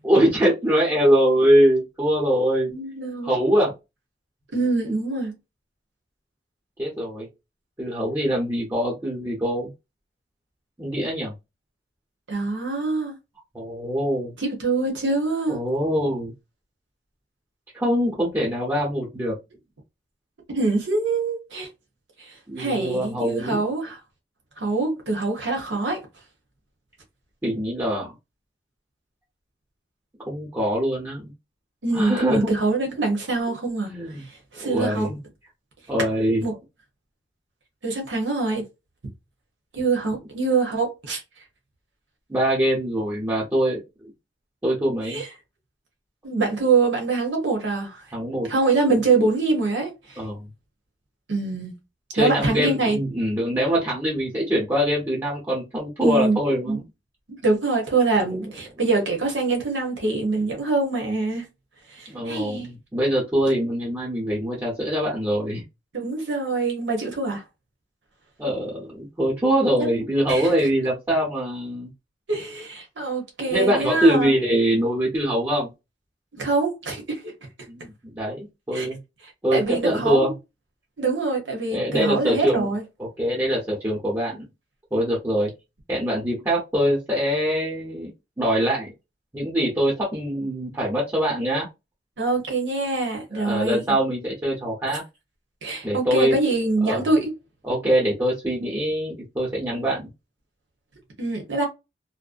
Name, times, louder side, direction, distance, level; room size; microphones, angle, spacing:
voice 1, 0.0-2.7 3.2-3.8 6.8-7.3 7.8-9.7 10.8-11.3 13.5-14.3 15.5-16.3 17.7-19.3 22.5-23.6 27.4-28.1 30.3-31.3 31.9-32.6 33.8-34.2 34.7-35.2 35.9-36.4 42.3-43.8 44.6-45.2 48.1-48.5 50.2-50.5 52.1-56.8 62.1-65.6 68.4-71.9 73.5-75.7 77.7-79.0 79.4-80.3 81.7-82.7 83.0-84.4 84.9-85.5 85.9-88.9 89.3-91.7 93.3-95.0 95.8-96.4 96.8-97.0 97.6-100.1, equal, 15° right, 0.7 m, -23 dB
voice 2, 2.7-3.4 4.5-5.3 12.3-13.1 14.4-15.6 20.5-21.7 22.2-24.0 24.6-26.0 31.8-33.9 34.5-35.1 36.4-36.6 37.8-38.6 39.7-41.2 45.1-45.3 46.2-48.0 48.5-50.2 51.3-51.8 52.2-53.0 56.0-56.4 56.7-56.8 57.3-61.5 61.9-62.7 65.9-67.4 69.8-69.9 70.3-70.5 72.3-74.4 76.3-77.3 78.7-78.9 79.2-80.3 81.0-82.8 92.2-93.8 95.6-97.3 101.2-101.6, right 3 dB, 75° right, 0.9 m, -24 dB
2.5 x 2.1 x 2.4 m
head